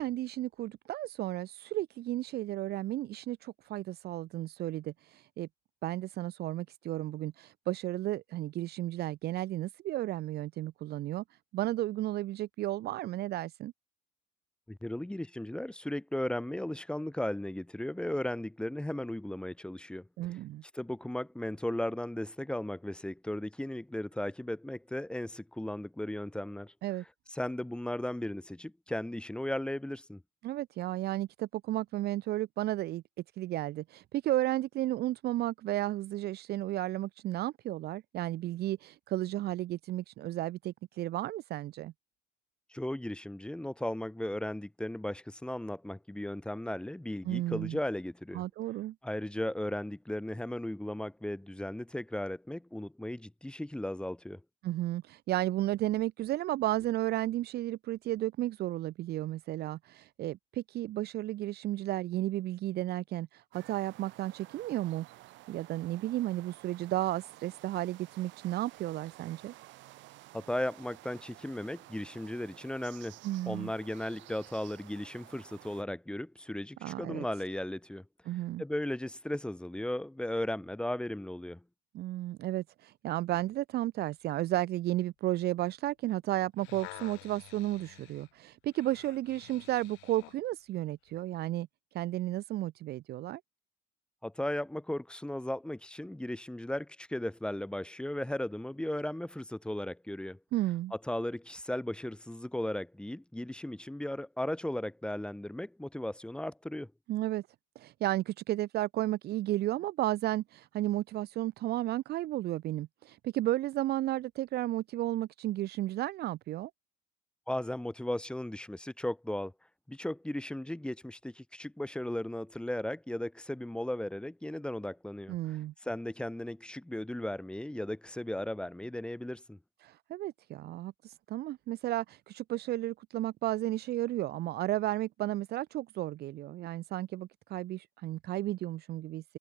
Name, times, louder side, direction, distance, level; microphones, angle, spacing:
voice 1, 0.0-5.5 5.8-11.2 11.5-13.7 20.2-20.6 26.8-27.0 30.4-33.0 33.4-41.9 47.2-47.8 48.3-48.9 54.6-69.5 73.2-73.7 76.8-77.3 78.3-78.6 81.9-91.7 91.9-93.4 100.5-100.9 107.1-107.4 107.8-116.7 125.3-125.7 129.8-139.4, right 15 dB, 55° right, 0.8 m, -33 dB
voice 2, 14.7-20.1 20.7-26.7 27.3-30.2 42.7-48.4 49.0-54.4 70.3-73.2 73.5-78.0 78.6-81.6 94.2-100.4 100.9-106.9 117.5-119.5 119.9-129.6, left 1 dB, 5° left, 2.3 m, -36 dB
sound 1, 63.5-75.8, right 18 dB, 70° right, 6.9 m, -54 dB
sound 2, 86.3-90.4 91.1-91.2, left 24 dB, 80° left, 4.4 m, -51 dB
cardioid pair, 115°, 20 cm